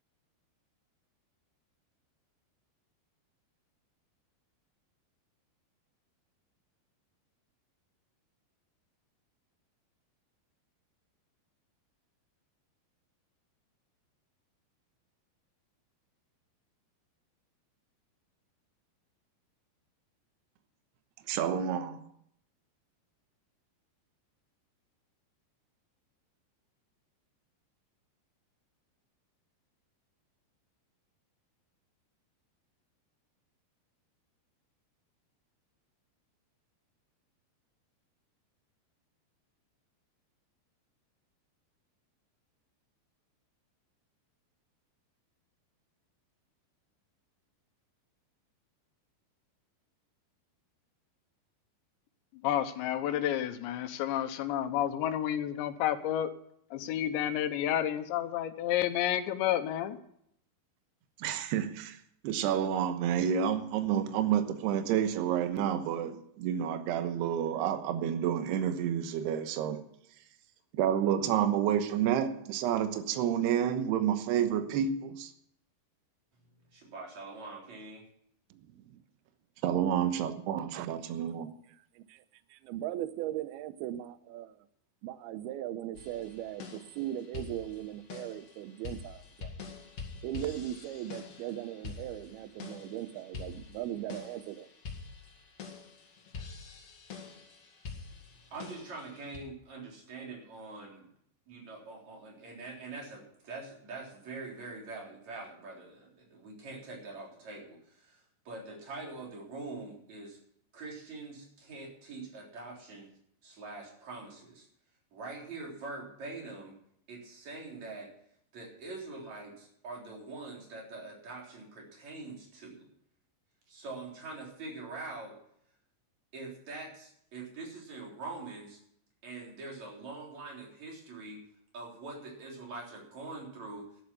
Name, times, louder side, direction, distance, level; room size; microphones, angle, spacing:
voice 1, 21.3-22.0 61.2-62.0 62.2-69.8 70.7-75.3 79.6-81.5, right 9 dB, 70° right, 2.9 m, -29 dB
voice 2, 52.4-56.3 56.7-60.0, left 11 dB, 75° left, 3.1 m, -30 dB
voice 3, 76.7-78.1 98.5-101.0 101.5-110.4 110.7-113.1 113.4-114.7 115.1-116.7 117.1-118.1 118.5-122.9 123.7-125.4 126.3-128.8 129.2-131.4 131.7-133.9, right 3 dB, 40° right, 4.6 m, -44 dB
voice 4, 78.5-79.0 80.7-80.9 82.0-82.2 82.5-84.7 85.0-89.6 90.2-94.7, right 12 dB, 90° right, 2.2 m, -39 dB
sound 1, 85.9-99.4, left 5 dB, 45° left, 2.1 m, -46 dB
12.0 x 11.0 x 6.9 m
omnidirectional pair, 5.4 m